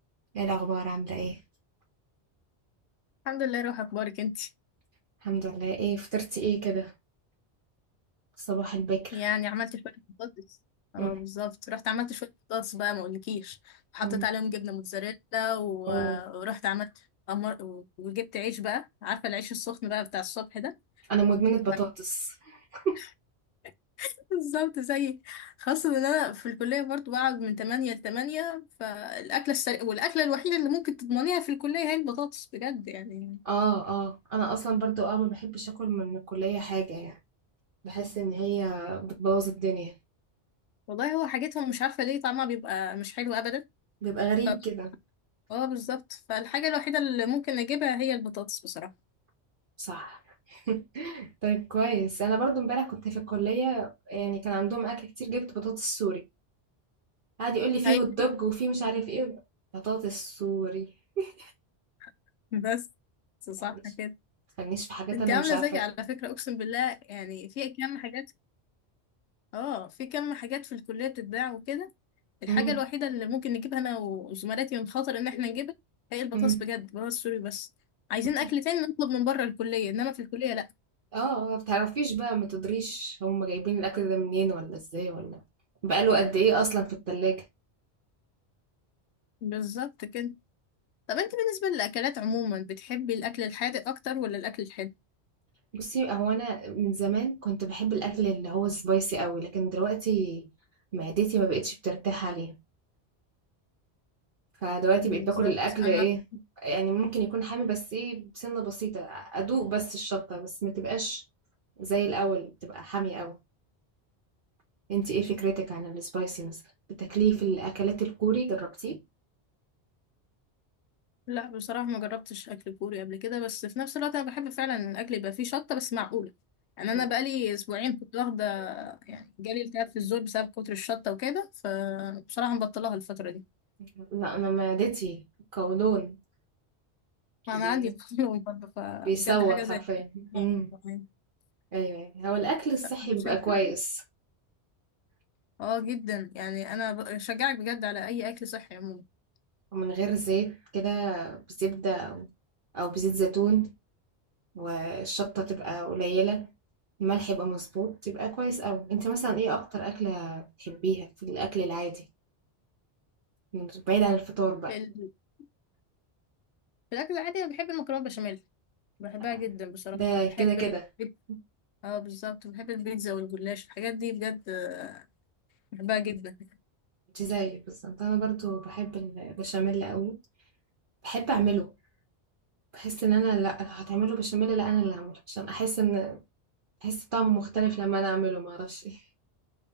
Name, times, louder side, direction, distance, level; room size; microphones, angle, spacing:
voice 1, 0.3-1.4 5.2-6.9 8.4-9.2 11.0-11.2 14.0-14.2 15.9-16.2 21.1-23.0 33.4-37.2 37.8-39.9 44.0-44.9 49.8-50.2 50.5-56.2 57.4-59.4 59.7-60.9 61.2-61.5 64.6-65.8 72.5-72.8 76.3-76.6 78.4-78.5 81.1-85.4 85.8-87.4 95.7-100.5 100.9-102.6 104.6-106.2 106.6-111.2 111.8-113.4 114.9-116.6 116.9-119.0 126.9-127.0 133.8-135.2 135.5-136.2 137.5-137.9 139.0-140.7 141.7-144.0 149.7-152.3 152.7-153.7 154.5-156.5 157.0-162.0 163.5-164.8 169.9-170.9 177.1-180.2 181.0-181.7 182.7-186.2 186.8-189.0, right 6 dB, 55° right, 0.9 m, -29 dB
voice 2, 3.3-4.5 9.1-9.8 10.2-10.3 10.9-16.9 17.3-20.7 21.7-21.8 23.0-23.1 24.0-33.4 40.9-43.6 44.5-44.6 45.5-48.9 57.8-58.0 62.0-62.1 62.5-62.9 63.5-64.1 65.1-68.3 69.5-71.9 72.4-75.7 76.1-77.7 78.1-80.7 89.4-90.3 91.1-94.9 105.0-105.5 105.8-106.1 121.3-126.3 126.8-133.4 137.5-139.8 140.3-140.5 140.8-141.1 143.0-143.7 145.6-149.0 164.7-165.1 166.9-168.4 169.0-170.0 170.4-170.7 171.0-171.1 171.8-175.0 175.7-176.3 187.6-187.7, left 10 dB, 85° left, 0.9 m, -32 dB
3.6 x 2.8 x 3.4 m
omnidirectional pair, 1.1 m